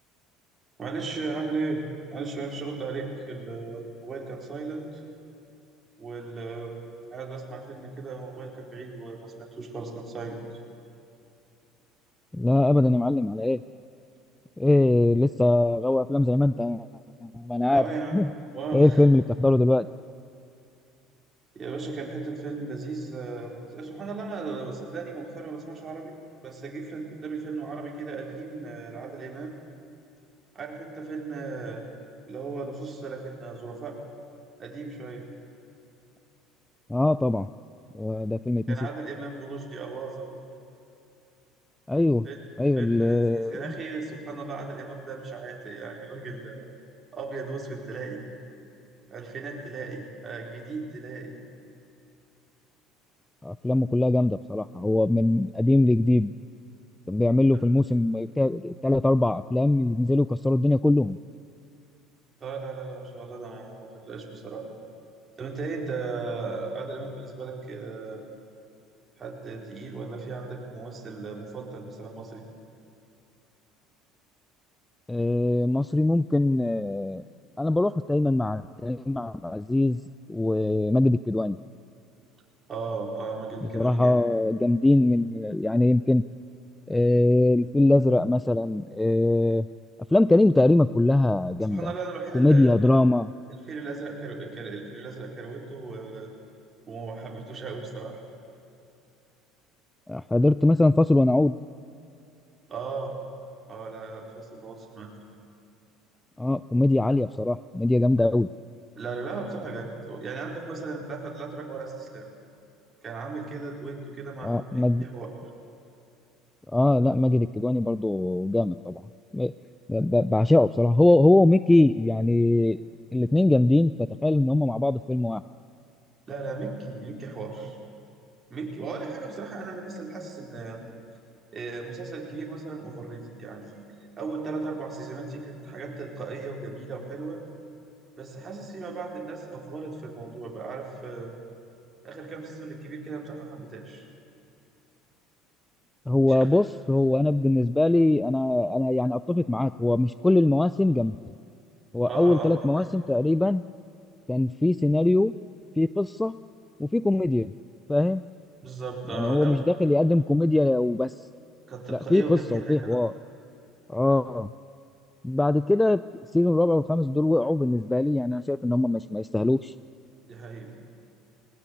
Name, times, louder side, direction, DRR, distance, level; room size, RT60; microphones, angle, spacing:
voice 1, 0.8-1.8 2.1-5.0 6.0-6.7 7.1-10.4 17.7-18.2 18.5-19.0 21.5-26.2 26.4-29.5 30.5-31.8 32.3-34.0 34.6-35.2 38.7-40.3 42.2-42.4 42.8-46.6 47.1-48.2 49.1-51.3 57.5-57.6 62.4-64.7 65.4-68.2 69.2-72.4 82.7-84.2 91.7-92.9 93.5-96.3 96.9-98.2 102.7-103.1 103.7-105.1 109.0-112.2 113.0-115.3 126.3-127.8 128.5-130.8 131.5-133.8 134.2-137.4 138.2-141.3 142.0-144.0 146.3-146.5 152.1-152.9 158.6-159.6 161.7-163.0 170.2-170.7, right 3 dB, 30° right, -1 dB, 4.4 m, -36 dB
voice 2, 12.3-13.6 14.6-16.9 17.2-17.8 18.1-18.3 18.7-19.9 36.9-37.5 37.9-38.8 41.9-42.3 42.6-43.6 53.4-56.3 57.1-61.2 75.1-77.2 77.6-80.0 80.3-81.6 83.7-86.2 86.9-89.7 90.1-91.9 92.3-93.3 100.1-101.5 106.4-108.5 114.4-115.0 116.7-119.0 119.3-119.5 119.9-122.8 123.1-125.4 146.1-151.2 151.9-153.6 154.3-155.3 155.8-156.4 156.8-157.5 157.9-158.2 159.1-161.1 161.9-163.1 163.9-164.5 165.2-166.0 166.3-169.7, left 2 dB, 10° left, 15 dB, 0.4 m, -22 dB
19.5 x 19.0 x 8.4 m, 2.6 s
hypercardioid pair, 75°, 0 cm